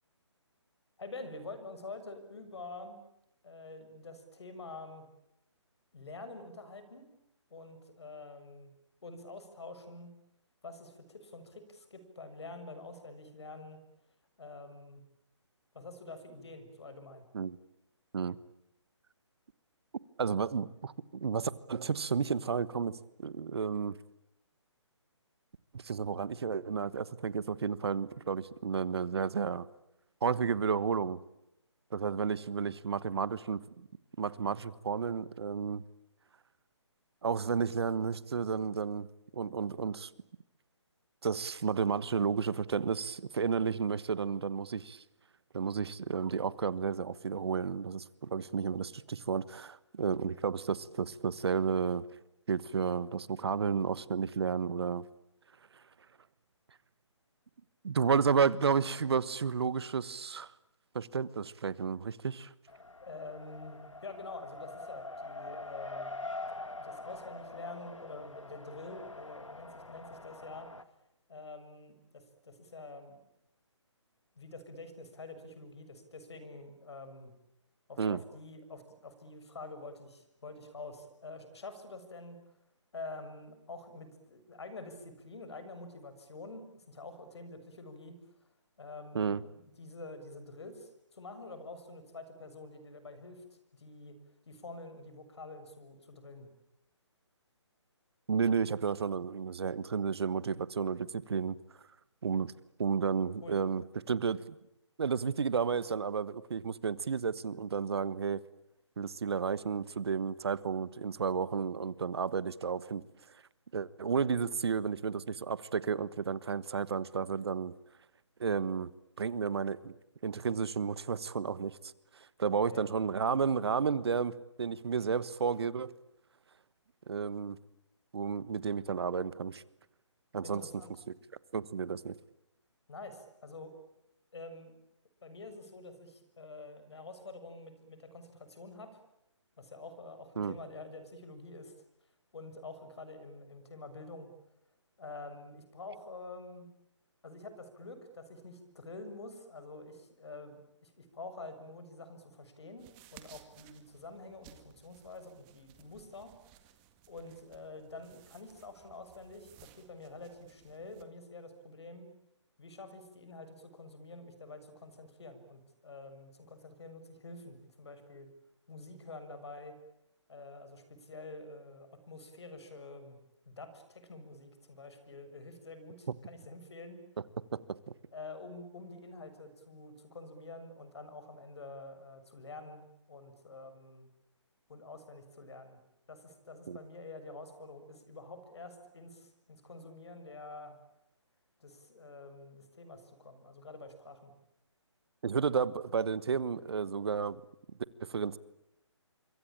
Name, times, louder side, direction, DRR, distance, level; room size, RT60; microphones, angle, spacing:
voice 1, 1.0-3.0 3.4-5.1 5.9-7.1 7.5-8.7 9.0-10.2 10.6-13.8 14.4-15.0 15.7-17.3 63.0-70.7 71.3-73.2 74.4-77.3 77.9-82.4 82.9-88.5 88.8-93.4 93.7-94.1 94.4-96.5 103.4-103.6 122.5-122.9 130.4-130.9 132.9-133.7 134.3-134.8 135.2-139.0 139.6-141.7 142.3-144.3 145.0-146.7 147.2-156.3 157.1-162.1 162.6-168.3 168.7-169.8 170.3-177.0 178.1-184.1 184.7-185.8 186.1-190.8 191.6-194.3, left 2 dB, 60° left, 11 dB, 6.9 m, -47 dB
voice 2, 20.2-24.0 25.7-29.7 30.2-31.2 31.9-33.9 34.2-35.8 37.2-39.1 39.3-40.1 41.2-45.0 45.5-52.1 52.5-55.0 57.8-60.5 60.9-62.5 78.0-78.2 89.1-89.4 98.3-101.6 102.2-102.5 102.8-104.6 105.0-108.4 109.0-113.0 113.7-117.7 118.4-118.9 119.2-119.9 120.2-125.9 127.1-127.6 128.1-129.6 130.3-130.6 131.5-132.1 140.4-140.6 177.5-177.8 186.7-186.8 195.2-197.4 198.0-198.4, right 6 dB, 55° right, 18 dB, 1.3 m, -32 dB
Race car auto racing, 62.7-70.8, left 2 dB, 90° left, 2.1 m, -44 dB
sound 1, 152.8-161.0, right 12 dB, 20° right, 1.9 m, -60 dB
27.0 x 25.0 x 8.8 m, 0.83 s
figure-of-eight pair, 150°, 15 cm